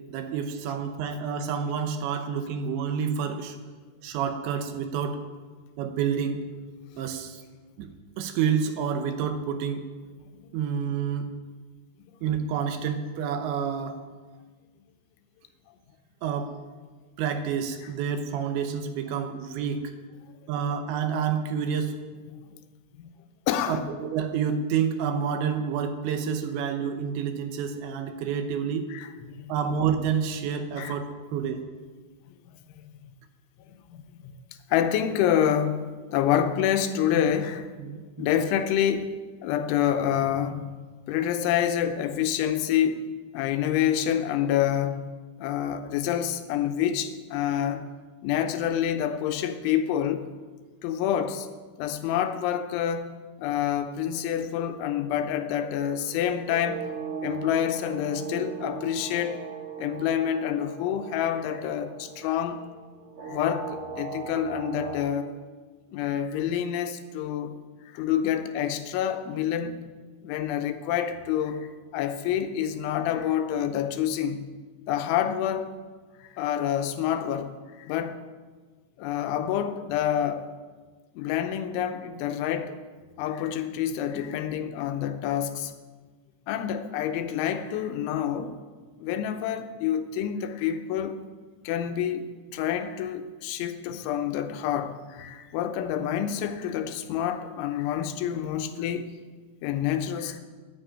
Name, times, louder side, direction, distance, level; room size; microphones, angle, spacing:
voice 1, 0.1-3.6 4.0-5.2 5.8-6.4 7.0-7.4 7.8-9.9 10.5-11.3 12.2-14.0 16.2-16.5 17.2-19.9 20.5-22.0 23.7-28.9 29.5-31.6 37.8-38.4, right 7 dB, 75° right, 3.0 m, -29 dB
voice 2, 23.5-23.9 28.9-29.5 30.8-31.0 32.7-32.9 33.9-34.3 34.7-35.8 36.1-37.7 38.2-39.1 39.4-40.7 41.1-43.0 43.3-45.1 45.4-47.9 48.2-50.3 50.8-51.5 51.8-53.1 53.4-56.8 57.2-59.5 59.8-62.6 63.2-65.3 65.9-67.6 67.8-69.8 70.2-74.4 74.9-75.7 76.2-78.2 79.0-80.5 81.2-82.8 83.2-85.7 86.5-88.5 89.0-91.2 91.6-99.1 99.6-100.4, left 10 dB, 85° left, 3.1 m, -27 dB
sound 1, 54.1-65.0, right 5 dB, 45° right, 3.1 m, -39 dB
10.5 x 9.8 x 8.7 m
omnidirectional pair, 5.5 m